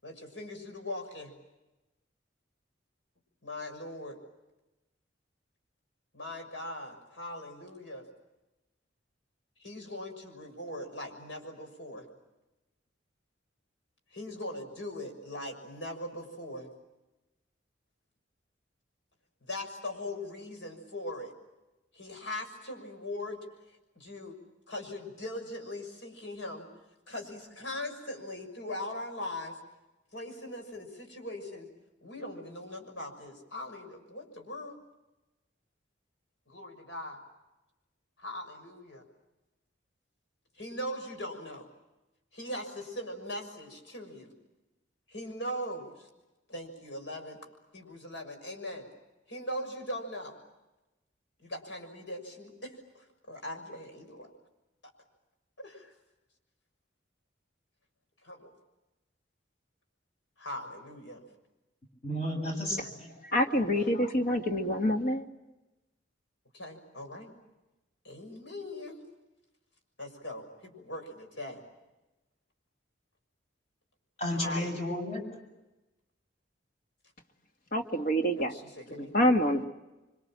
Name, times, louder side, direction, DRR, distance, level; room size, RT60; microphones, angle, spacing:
voice 1, 0.0-1.3 3.4-4.2 6.1-8.0 9.6-12.0 14.1-16.7 19.4-21.3 21.9-23.4 23.9-24.4 24.7-26.7 27.1-29.6 30.1-31.7 32.0-34.8 36.5-37.2 38.2-39.0 40.5-41.7 42.3-44.3 45.1-46.1 46.5-47.4 47.7-48.9 49.3-50.3 51.4-54.3 55.6-55.9 58.2-58.5 60.4-61.2 63.5-64.0 66.5-67.3 68.0-69.0 70.0-71.6 74.3-74.8 78.3-79.2, left 1 dB, 80° left, 4 dB, 6.5 m, -40 dB
voice 2, 62.0-63.1 74.2-75.2, left 1 dB, 40° left, 3 dB, 7.4 m, -32 dB
voice 3, 63.3-65.3 77.7-78.5 79.0-79.7, equal, 55° left, 4 dB, 2.1 m, -26 dB
29.0 x 25.0 x 7.6 m, 1.0 s
head